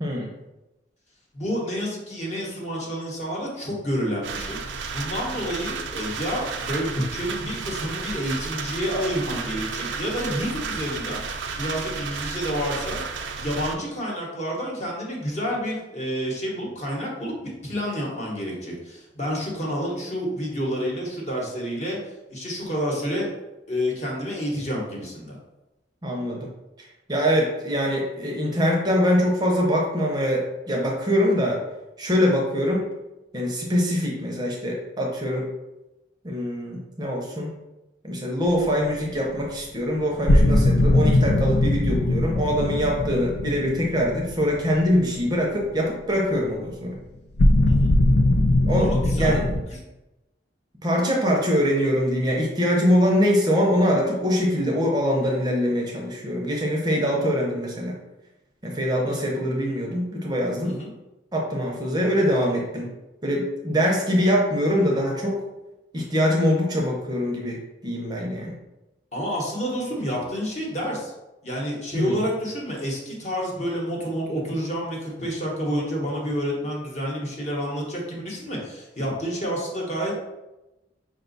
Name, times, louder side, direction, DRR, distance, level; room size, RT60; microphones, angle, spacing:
voice 1, 0.0-0.3 26.0-26.5 26.8-31.6 32.0-32.9 33.3-35.5 36.2-37.5 38.0-47.0 48.6-49.4 50.8-58.0 58.6-60.8 61.3-62.9 63.2-65.4 65.9-68.6 71.9-72.2, equal, 20° right, -1 dB, 0.6 m, -23 dB
voice 2, 1.3-13.0 13.4-22.0 22.3-23.3 23.7-25.4 47.7-47.9 48.8-49.4 49.7-49.8 60.6-60.9 69.1-71.1 71.4-80.2, equal, 40° left, -2 dB, 1.0 m, -29 dB
sound 1, 4.2-13.7, right 5 dB, 90° right, 0.5 m, -32 dB
High Tension One Beat Sequence Heavy, 38.5-38.6 38.9-39.0 40.3-45.3 47.4-49.6, left 1 dB, 65° left, 0.5 m, -20 dB
5.0 x 2.3 x 3.9 m, 1.0 s
head